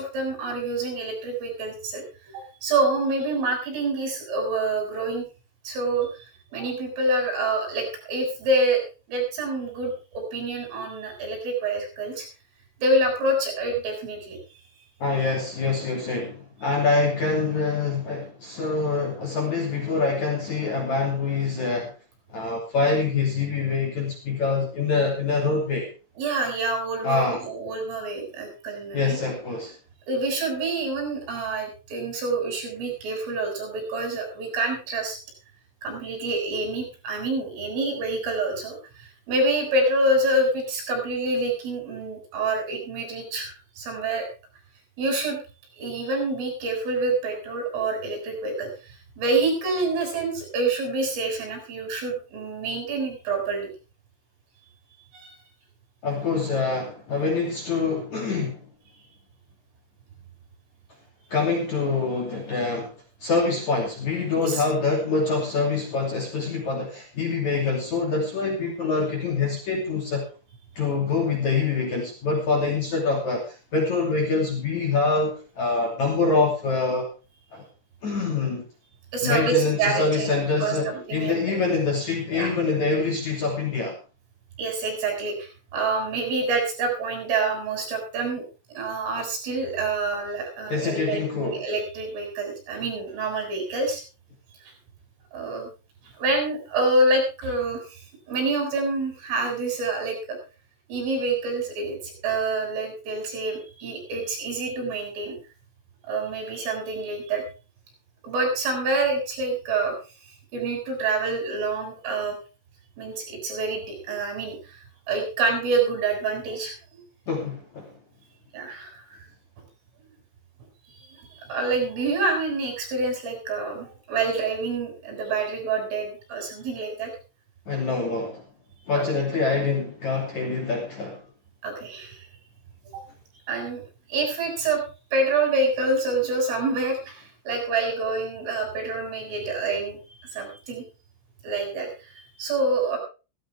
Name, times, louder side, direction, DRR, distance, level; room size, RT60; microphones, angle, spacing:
voice 1, 0.0-2.0 2.3-5.3 5.6-6.1 6.5-8.8 9.1-12.3 12.8-14.4 26.2-29.2 30.1-35.2 35.8-44.3 45.0-45.4 45.8-53.7 55.1-55.4 64.4-64.6 79.1-80.3 80.6-81.4 82.3-82.5 84.6-88.4 88.8-94.0 95.3-95.7 96.2-100.4 100.9-105.4 106.1-107.4 108.2-109.9 110.5-112.4 113.0-114.8 115.1-117.0 118.5-119.2 121.1-127.1 129.0-129.1 131.6-132.3 132.9-133.0 133.5-133.8 134.1-134.8 135.1-140.8 141.4-141.9 142.1-143.0, right 2 dB, 80° right, 2 dB, 9.2 m, -27 dB
voice 2, 15.0-21.9 22.3-25.9 27.0-27.4 28.9-29.7 56.0-58.7 61.3-62.9 63.2-70.3 70.8-77.1 77.5-77.6 78.0-78.7 79.2-84.0 90.7-91.6 117.3-117.9 127.7-128.4 128.9-131.2, left 4 dB, 40° left, 0 dB, 3.7 m, -25 dB
16.0 x 16.0 x 3.6 m, 0.32 s
omnidirectional pair, 5.6 m